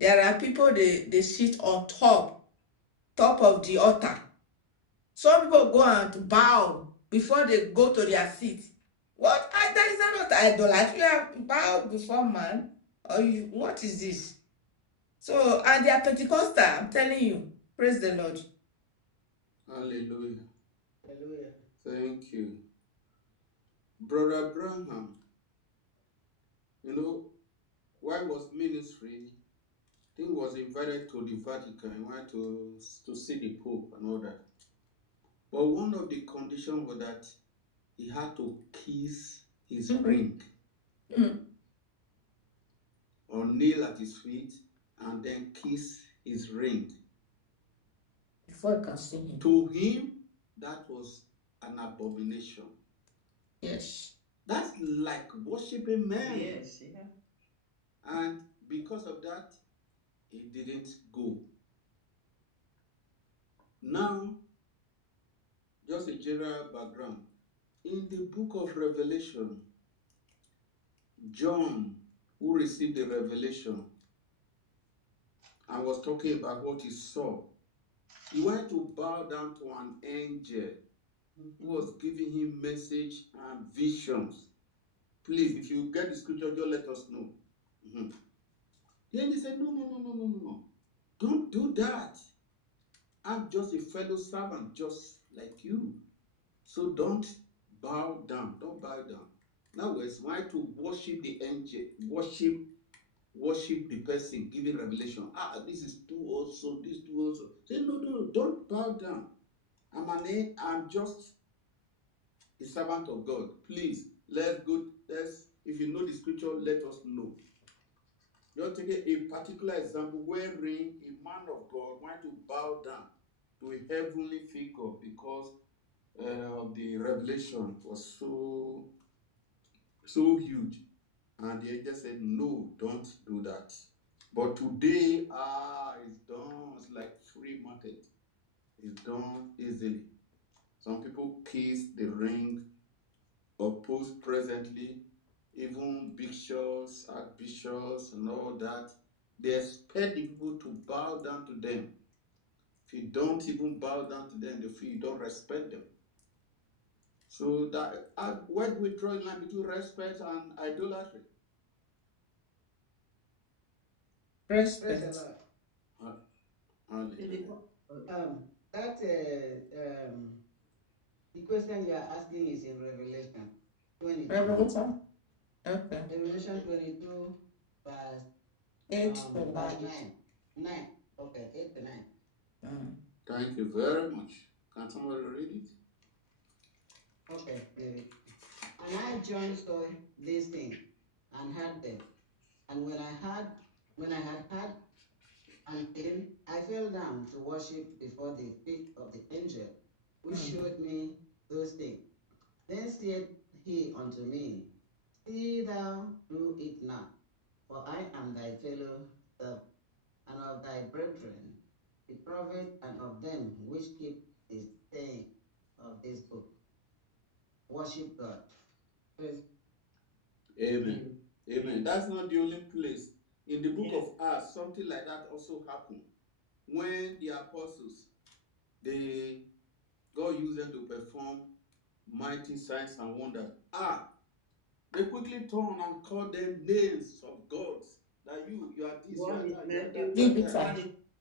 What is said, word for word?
There are people, they, they sit on top, top of the altar. Some people go and bow before they go to their seat. What? I, that is not idolatry. You have bow before man? Or you, what is this? So, and they are Pentecostal, I'm telling you. Praise the Lord. Hallelujah. Hallelujah. Thank you. Brother Branham, you know, why was ministry, I think was invited to the Vatican, went to, to see the Pope and all that. But one of the conditions was that he had to kiss his mm-hmm. ring mm-hmm. or kneel at his feet and then kiss his ring. Before I can see him. To him, that was an abomination. Yes. That's like worshiping men. Yes, yeah. And because of that, he didn't go. Now, just a general background. In the book of Revelation, John, who received the revelation and was talking about what he saw, he went to bow down to an angel who was giving him message and visions. Please, if you get the scripture, just let us know. Mm-hmm. Then he said, no, no, no, no, no, no, no. Don't do that. I'm just a fellow servant, just like you. So don't bow down. Don't bow down. Now it's why to worship the angel, worship, worship the person giving revelation. Ah, this is too also, this too also. Say, no, no, don't bow down. I'm an I'm just a servant of God. Please, let's go. Let's, if you know the scripture, let us know. You'll take a, a particular example wherein a man of God went to bow down to a heavenly figure because uh, the revelation was so, so huge. And the angel said, no, don't do that. But today, ah, it's done. It's like free market. It's done easily. Some people kiss the ring or post presently, even bishops, archbishops, and all that. They expect the people to bow down to them. If you don't even bow down to them, they feel you don't respect them. So that uh, where do we draw the line between respect and idolatry? Respect. Uh, uh, um, that uh, um, the question you are asking is in Revelation twenty-two. Revelation. Okay. Revelation twenty-two, verse eight um, to nine. Nine. Okay, eight to nine. Mm. Thank you very much. Can somebody read it? Okay, read it. And I, John, saw these things and heard them. And when I heard, when I had heard and came, I fell down to worship before the feet of the angel, which mm. showed me those things. Then said he unto me, see thou do it not, for I am thy fellow servant, and of thy brethren, the prophet, and of them which keep the saying of this book. Worship God. Praise. Amen. Amen. That's not the only place. In the book yes. of Acts, something like that also happened. When the apostles, they God used them to perform mighty signs and wonders. Ah, they quickly turned and called them names of gods. That you, you are this, you are that, you are that.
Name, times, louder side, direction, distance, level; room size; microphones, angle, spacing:
voice 1, 0.0-2.2 3.2-4.2 5.2-6.8 7.1-8.5 9.2-12.6 13.1-14.3 15.2-17.4 17.8-18.3 39.9-40.2 41.1-41.3 48.6-49.4 53.6-54.1 164.5-165.0 174.3-174.9 175.7-176.1 178.9-179.8 182.6-182.9 200.3-200.5 240.1-240.7, left 5 dB, 85° left, 0.9 m, -25 dB
voice 2, 19.7-20.4 21.8-22.6 24.0-25.1 26.8-27.2 28.0-29.3 30.2-34.3 35.5-37.3 38.0-39.4 39.7-40.3 43.3-44.6 45.0-46.9 49.4-50.1 50.6-51.2 51.6-52.7 54.5-56.5 58.0-58.4 58.6-59.4 60.3-61.4 63.8-64.3 65.8-67.2 67.8-69.6 71.2-71.9 72.4-73.8 75.7-77.4 78.3-80.7 81.6-84.4 85.2-87.3 87.8-88.1 89.1-90.6 91.2-92.2 93.2-95.9 96.7-97.3 97.8-99.2 99.7-102.6 103.3-109.2 109.9-111.3 112.6-114.0 114.3-114.8 115.1-115.4 115.7-117.3 118.6-123.1 123.6-125.5 126.1-128.8 130.0-130.7 131.4-133.8 134.3-137.1 137.3-137.9 138.8-140.0 140.8-142.6 143.6-144.9 145.5-148.8 149.4-151.9 152.9-155.8 157.3-161.1 166.0-166.1 166.9-167.5 174.4-174.7 183.3-184.4 184.8-185.7 188.4-189.0 195.5-195.6 220.6-221.0 221.5-223.0 223.5-226.0 226.7-227.9 228.8-229.4 230.1-231.4 232.1-234.0 234.9-237.8 238.2-240.5, left 4 dB, 55° left, 0.6 m, -35 dB
voice 3, 21.1-21.5 164.8-165.4 168.1-168.4 168.7-170.4 171.3-173.4 174.0-174.5 176.1-177.3 177.8-178.2 179.0-180.1 180.6-180.8 181.2-182.0 187.3-188.0 188.8-190.8 191.3-192.0 192.7-193.5 194.0-194.7 195.7-199.7 200.2-201.1 201.5-201.9 202.7-203.2 203.6-204.7 205.3-207.0 207.7-209.1 209.4-209.6 210.3-211.5 212.1-214.1 214.5-214.6 214.9-215.2 215.8-216.4 217.7-218.3 219.2-219.4, right 2 dB, 30° right, 1.1 m, -38 dB
voice 4, 56.2-57.1 78.1-78.4 81.4-81.9 167.2-167.4 167.9-168.1 220.9-221.1 221.6-221.9 223.8-224.0 239.1-240.8, right 2 dB, 85° right, 1.0 m, -39 dB
2.8 x 2.3 x 2.4 m
omnidirectional pair, 1.1 m